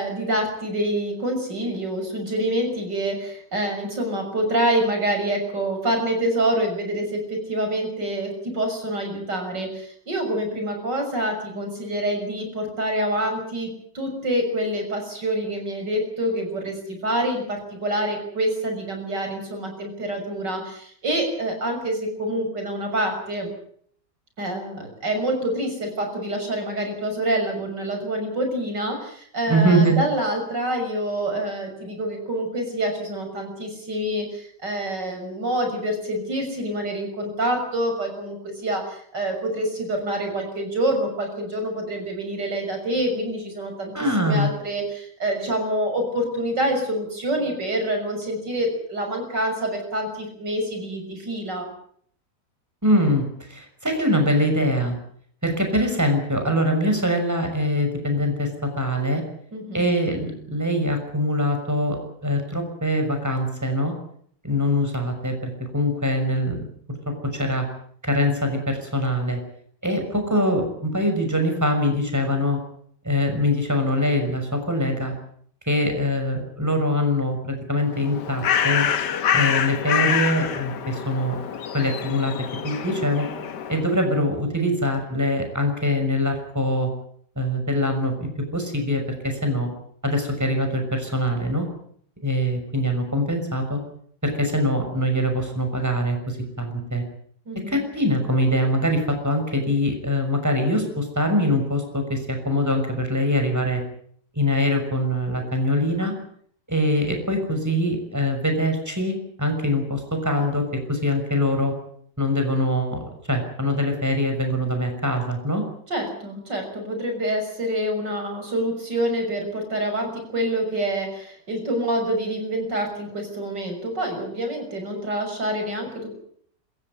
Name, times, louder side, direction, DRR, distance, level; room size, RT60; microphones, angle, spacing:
voice 1, 0.0-23.5 24.4-43.9 44.2-51.7 59.5-59.9 97.5-97.8 115.9-126.1, right 1 dB, 80° right, 4 dB, 7.1 m, -26 dB
voice 2, 29.5-30.0 43.9-44.5 52.8-55.0 55.4-59.2 59.7-63.9 64.4-66.7 67.1-67.7 68.0-69.4 69.8-72.6 73.0-75.1 75.7-78.9 79.3-81.4 81.7-82.3 82.6-83.3 83.7-86.9 87.4-89.7 90.0-91.7 92.2-93.8 94.2-97.0 97.7-103.8 104.3-106.1 106.7-111.7 112.2-115.6, left 1 dB, 10° right, 5 dB, 6.2 m, -23 dB
Bird, 77.9-84.0, left 8 dB, 75° left, 1.8 m, -26 dB
27.0 x 15.0 x 9.7 m, 0.63 s
omnidirectional pair, 1.9 m